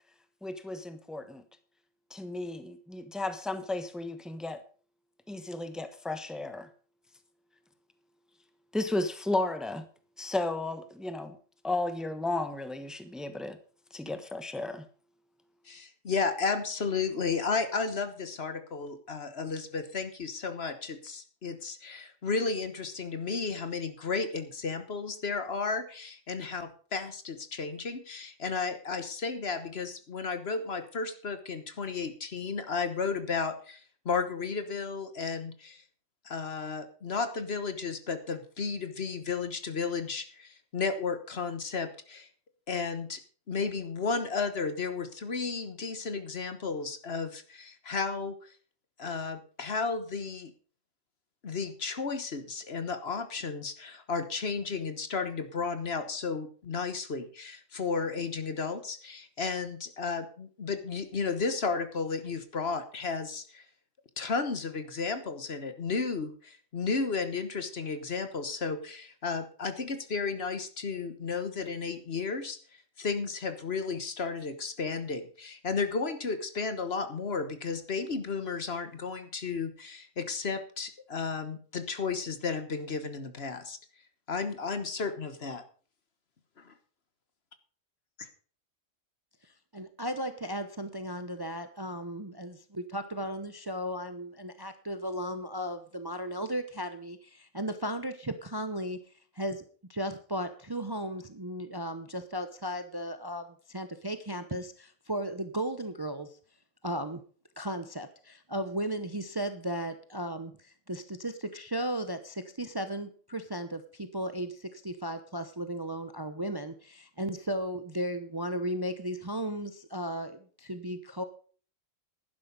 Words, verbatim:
which was important to me, y- to have some place where you can get easily get fresh air. This was Florida, so you know, all year long, really, you should be able to to get fresh air. Yeah, absolutely. I, I love this article, uh, Elizabeth. Thank you so much. It's it's really interesting to me how many great examples there are and how fast it's changing. And I, I say that because when I wrote my first book in twenty eighteen, I wrote about Margaritaville and uh, not the villages, but the V to V, village to village network concept. And maybe one other. There were three decent examples of how uh, how the the choices and the options are changing and starting to broaden out so nicely for aging adults. And uh, but you, you know, this article that you've brought has tons of examples in it, new, new and interesting examples. So uh, I think it's very nice to know that in eight years, things have really started expanding. And they're going to expand a lot more because baby boomers aren't going to accept um, the choices that have been given in the past. I'm, I'm certain of that. And I'd like to add something onto that. Um, as we've talked about on the show, I'm an active alum of the Modern Elder Academy, and the founder, Chip Conley, has just bought two homes um, just outside the um, Santa Fe campus for the Golden Girls um, concept of women. He said that um, the statistics show that sixty-seven percent of people age sixty-five plus living alone are women. And so they want to remake these homes uh, to be co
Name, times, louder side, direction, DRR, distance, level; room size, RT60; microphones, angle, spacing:
voice 1, 0.4-1.4 2.1-4.6 5.3-6.7 8.7-9.8 10.2-11.4 11.6-13.6 13.9-14.9, left 2 dB, ahead, 10 dB, 1.0 m, -34 dB
voice 2, 15.7-35.8 36.2-42.3 42.7-43.2 43.5-48.5 49.0-50.5 51.4-63.6 64.2-72.6 73.0-83.8 84.3-85.6 88.2-88.3, left 4 dB, 50° left, 10 dB, 1.4 m, -33 dB
voice 3, 89.7-99.0 99.3-99.6 99.9-106.3 106.8-107.2 107.6-121.2, right 1 dB, 20° right, 10 dB, 0.8 m, -35 dB
11.5 x 10.5 x 5.3 m, 0.41 s
omnidirectional pair, 1.4 m